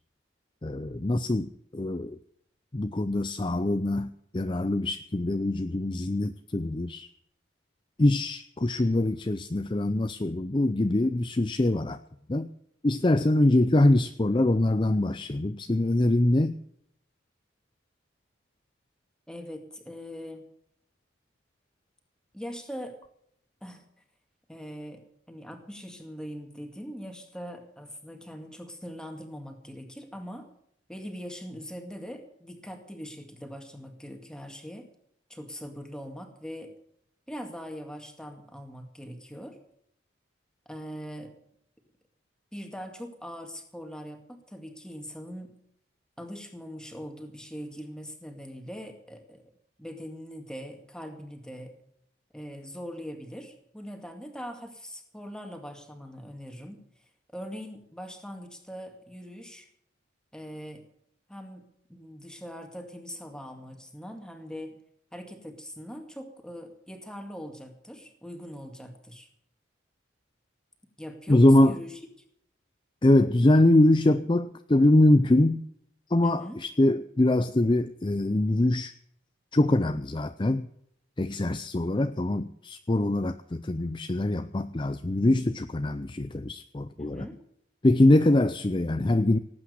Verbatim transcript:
E, nasıl e, bu konuda sağlığına yararlı bir şekilde vücudunu zinde tutabilir? İş koşulları içerisinde falan nasıl olur? Bu gibi bir sürü şey var aklımda. İstersen öncelikle hangi sporlar, onlardan başlayalım. Senin önerin ne? Evet, e, yaşta e, hani altmış yaşındayım dedin. Yaşta aslında kendini çok sınırlandırmamak gerekir ama belli bir yaşın üzerinde de dikkatli bir şekilde başlamak gerekiyor her şeye. Çok sabırlı olmak ve biraz daha yavaştan almak gerekiyor. E, Birden çok ağır sporlar yapmak tabii ki insanın alışmamış olduğu bir şeye girmesi nedeniyle e, bedenini de kalbini de e, zorlayabilir. Bu nedenle daha hafif sporlarla başlamanı öneririm. Örneğin başlangıçta yürüyüş e, hem dışarıda temiz hava alma açısından hem de hareket açısından çok e, yeterli olacaktır, uygun olacaktır. O Yapıyor musun zaman yürüyüş hiç? evet, düzenli yürüyüş yapmak tabii mümkün. Hı Ama hı. işte biraz tabii e, yürüyüş çok önemli zaten egzersiz olarak, ama spor olarak da tabii bir şeyler yapmak lazım. Yürüyüş de çok önemli bir şey tabii spor Hı olarak. hı. Peki ne kadar süre, yani her gün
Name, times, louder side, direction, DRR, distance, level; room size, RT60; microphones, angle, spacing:
voice 1, 0.6-2.2 2.7-7.1 8.0-12.0 12.3-12.5 12.8-16.6 71.3-71.7 73.0-75.6 76.1-78.9 79.5-80.7 81.2-87.3 87.8-89.4, left 1 dB, 25° left, 10 dB, 0.5 m, -23 dB
voice 2, 19.3-20.5 22.3-23.0 23.6-23.8 24.5-30.5 30.9-34.9 35.3-36.8 37.3-39.6 40.7-41.4 42.5-45.6 46.2-49.5 49.8-51.8 52.3-56.8 57.3-59.7 60.3-60.9 61.3-64.8 65.1-69.3 71.0-72.0 76.2-76.6 87.0-87.4, equal, 5° left, 4 dB, 2.1 m, -41 dB
18.5 x 8.9 x 8.0 m, 0.70 s
head